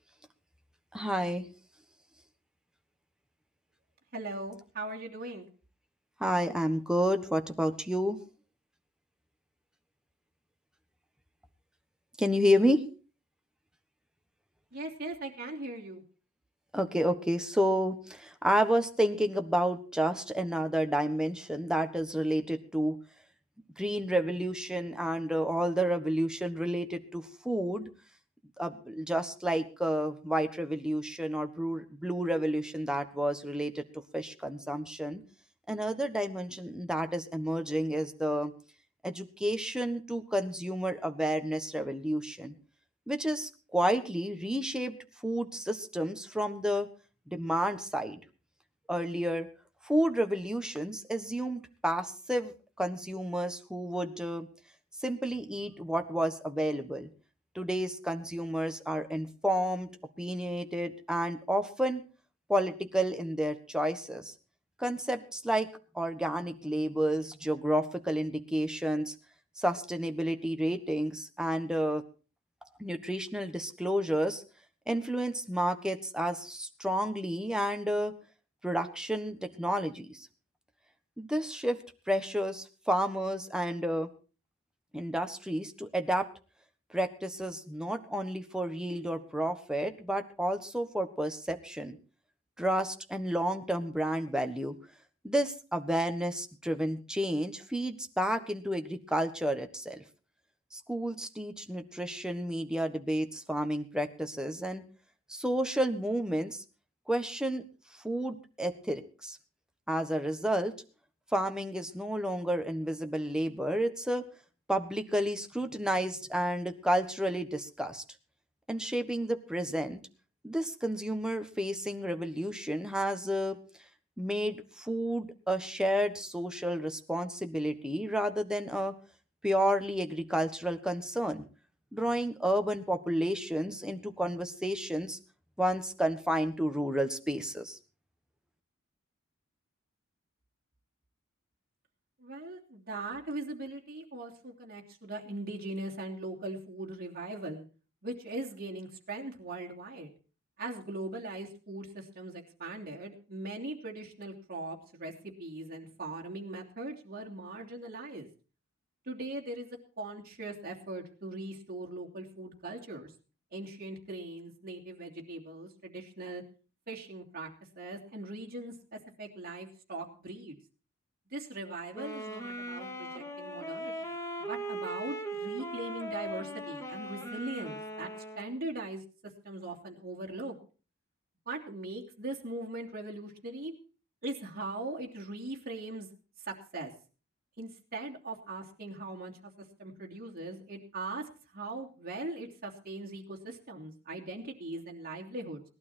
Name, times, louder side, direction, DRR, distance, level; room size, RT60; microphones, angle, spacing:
voice 1, 0.9-1.5 6.2-8.2 12.2-12.8 16.7-23.0 23.8-27.9 28.6-33.9 34.1-35.2 35.7-38.5 39.0-42.5 43.1-45.0 45.2-46.9 47.3-48.2 48.9-49.5 49.8-52.5 52.8-54.5 55.0-57.1 57.5-59.9 60.2-62.0 62.5-64.3 64.8-65.7 65.9-69.1 69.6-72.0 72.8-74.4 74.9-78.1 78.6-80.3 81.2-81.8 82.1-84.1 84.9-86.3 86.9-92.0 92.6-94.8 95.2-100.0 100.7-104.8 105.3-106.6 107.1-107.6 108.0-109.4 109.9-110.7 111.3-114.2 114.7-118.0 118.7-120.0 120.4-123.6 124.2-128.9 129.4-131.5 131.9-135.2 135.6-137.8, equal, 5° right, 6 dB, 1.3 m, -31 dB
voice 2, 4.1-5.5 14.7-16.0 142.2-147.7 148.0-150.1 150.6-158.3 159.1-163.1 163.5-166.4 166.9-167.5 167.8-170.6 171.3-174.1 174.5-178.1 178.4-179.0 179.4-180.6 181.5-183.7 184.2-186.1 186.4-186.9 187.6-189.5 189.8-195.6, right 2 dB, 50° right, 0 dB, 3.0 m, -40 dB
sound 1, 171.9-178.5, right 1 dB, 15° left, 1.8 m, -39 dB
19.0 x 12.0 x 4.4 m, 0.36 s
head